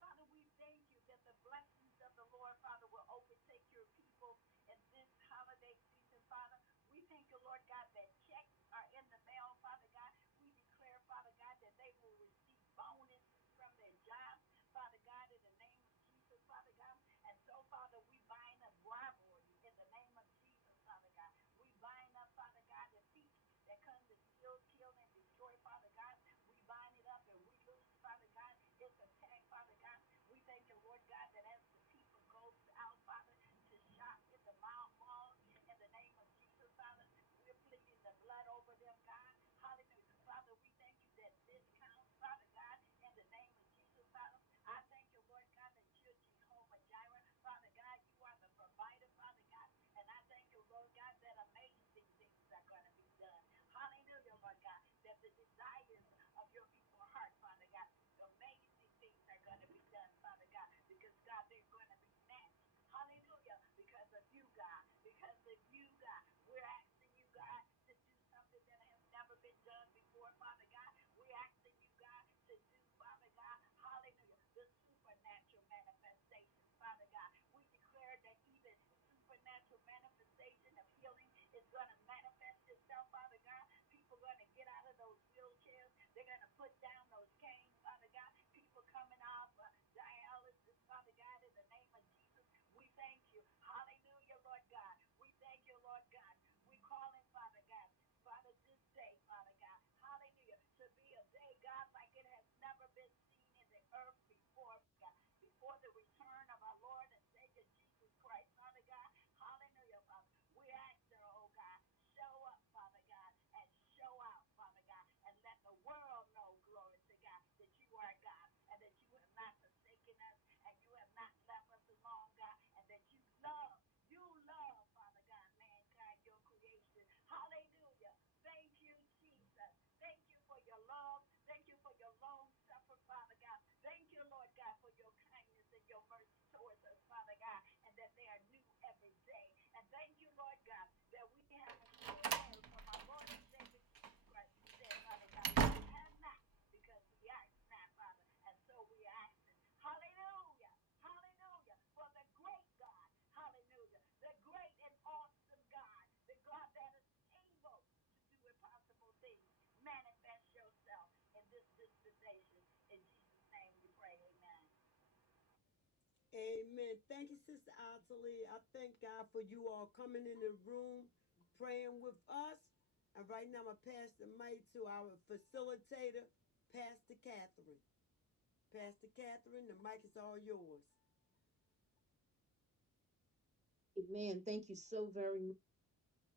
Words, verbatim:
Father, we thank you that the blessings of the Lord, Father, will overtake your people in this holiday season, Father. We thank you, Lord God, that checks are in the mail, Father God. We declare, Father God, that they will receive bonuses from their jobs, Father God, in the name of Jesus, Father God. And so, Father, we bind up rivalry in the name of Jesus, Father God. We bind up, Father God, the thief that comes to steal, kill, and destroy, Father God. We bind it up and we lose, Father God, its attack, Father God. We thank you, Lord God, that as the people go out, Father, to shop in the malls, in the name of Jesus, Father, we're pleading the blood over them, God. Hallelujah. Father, we thank you that this counts, Father God, in the name of Jesus, Father. I thank you, Lord God, that you're Jehovah Jireh. Father God, you are the provider, Father God. And I thank you, Lord God, that amazing things are going to be done. Hallelujah, Lord God, that the desires of your people's heart, Father God, the amazing things are going to be done, Father God, because, God, they're going to be matched. Hallelujah, because of you, God, because of you, God. We're asking you, God, to do something that has never been done before, Father God. We're asking you, God, to do, Father God, hallelujah, the supernatural manifestation, Father God. We declare that even supernatural manifestation of healing is going to manifest itself, Father God. People are going to get out of those wheelchairs. They're going to put down those canes, Father God. People coming off uh, dialysis, Father God, in the name of Jesus. We thank you. Hallelujah, Lord God. We thank you, Lord God. We call in, Father God, Father, this day, Father God, hallelujah, to be a day, God, like it has never been seen in the earth before, God, before the return of our Lord and Savior Jesus Christ, Father God, hallelujah, Father. We ask you, oh God, show up, Father God, and show out, Father God, and let the world know, glory to God, that you are God, and that you have not forsaken us, and you have not left us alone, God, and that you love, you love, Father God, mankind, your creation. Hallelujah. Thank you, Jesus. Thank you for your love. Thank you for your long suffering, Father God. Thank you, Lord God, for your kindness and your mercy towards us, Father God, and that they are new every day. And thank you, Lord God, that we have a sure word from our Lord and Savior Jesus Christ. He said, Father God, we have not because we ask not, Father. And so we ask it. Hallelujah. Hallelujah. For the great God. Hallelujah. The great and awesome God. The God that is able to do impossible things. Manifest yourself in this dispensation. In Jesus' name we pray. Amen. Amen. Thank you, Sister Atalie. I thank God for you all coming in the room, praying with us. And right now, I'm going to pass the mic to our facilitator, Pastor Catherine. Pastor Catherine, the mic is all yours. Amen. Thank you so very much.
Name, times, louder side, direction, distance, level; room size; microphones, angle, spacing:
voice 1, 0.0-46.1 46.4-67.6 68.1-97.9 98.2-110.2 110.5-111.8 112.1-117.0 117.2-117.4 117.7-123.8 124.1-128.1 128.4-129.7 130.0-131.2 131.5-133.6 133.8-143.7 144.3-144.5 144.8-146.4 146.8-156.1 156.4-157.0 157.3-157.8 158.4-161.1 161.3-165.6, right 6 dB, 80° right, 1.1 m, -60 dB
Slam, 141.7-143.7 144.0-144.1 144.6-146.2, right 6 dB, 65° right, 0.6 m, -42 dB
voice 2, 166.3-171.1 171.5-172.6 173.1-176.3 176.7-177.8 178.7-180.8, left 7 dB, 30° left, 0.4 m, -50 dB
voice 3, 184.0-185.5, right 1 dB, 20° right, 0.7 m, -44 dB
5.9 x 2.1 x 3.0 m
cardioid pair, 110°, 37 cm